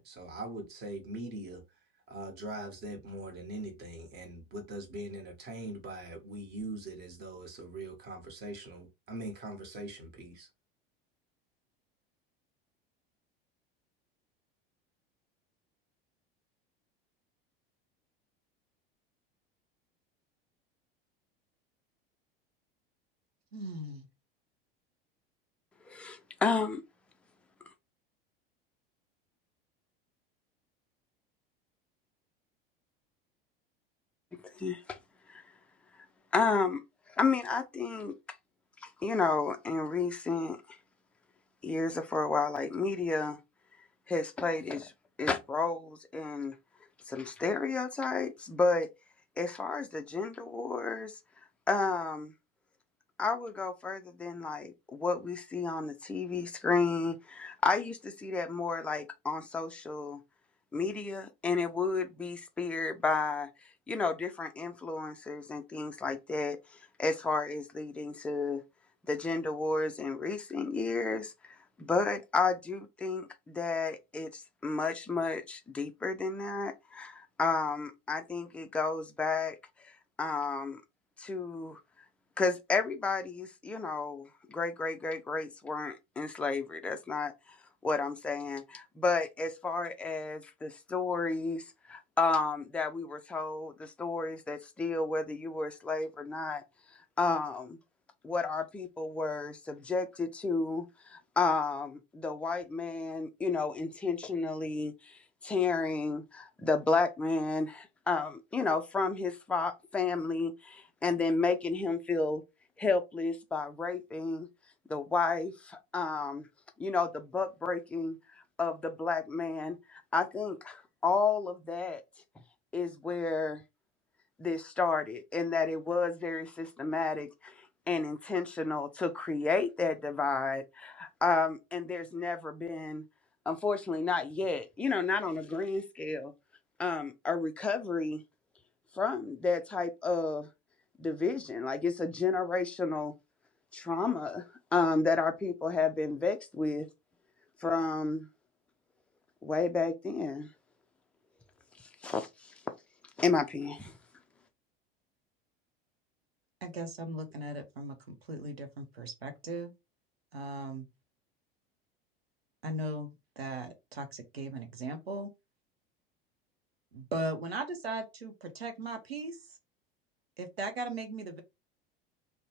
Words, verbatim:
So I would say media uh, drives that more than anything. And with us being entertained by it, we use it as though it's a real conversational, I mean, conversation piece. Hmm. Um, um, I mean, I think, you know, in recent years or for a while, like media has played its its roles in some stereotypes, but as far as the gender wars, um, I would go further than like what we see on the T V screen. I used to see that more like on social media, and it would be speared by, you know, different influencers and things like that, as far as leading to the gender wars in recent years. But I do think that it's much, much deeper than that. Um, I think it goes back um, to because everybody's, you know, great, great, great greats weren't in slavery. That's not what I'm saying. But as far as the stories um, that we were told, the stories that still, whether you were a slave or not, um, what our people were subjected to, um, the white man, you know, intentionally tearing the black man, um, you know, from his fa- family and then making him feel helpless by raping the wife, um, you know, the buck breaking of the black man. I think all of that is where this started, and that it was very systematic and intentional to create that divide. Um, and there's never been, unfortunately, not yet, you know, not on a grand scale, um, a recovery from that type of division. Like it's a generational trauma um, that our people have been vexed with from way back then, in my opinion. I guess I'm looking at it from a completely different perspective. Um, I know that Toxic gave an example, but when I decide to protect my peace, if that got to make me the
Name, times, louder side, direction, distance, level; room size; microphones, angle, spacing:
voice 1, 0.0-1.6 2.1-10.5, right 1 dB, 35° right, 1.1 m, -42 dB
voice 2, 23.5-24.1 156.6-159.7 160.3-160.9 162.6-165.3 166.9-169.4 170.4-171.4, right 2 dB, 85° right, 0.7 m, -38 dB
voice 3, 25.9-26.8 34.6-35.0 35.3-35.4 36.3-36.8 37.2-38.2 38.8-40.6 41.6-43.4 44.1-44.9 45.2-46.6 47.1-48.9 49.4-51.1 51.7-52.3 53.2-60.2 60.7-63.5 63.9-66.6 67.0-68.6 69.1-71.3 71.8-79.6 80.2-80.8 81.2-81.8 82.4-87.3 87.8-96.6 97.2-97.8 98.2-112.4 112.8-114.5 114.9-116.5 116.8-118.2 118.6-122.0 122.7-123.6 124.4-133.0 133.5-136.3 136.8-138.2 138.9-140.5 141.0-143.1 143.7-144.5 144.7-146.9 147.6-148.3 149.4-150.5 152.0-152.5 153.2-153.9, left 4 dB, 5° left, 0.3 m, -32 dB
2.6 x 2.1 x 2.9 m
figure-of-eight pair, 80°, 30 cm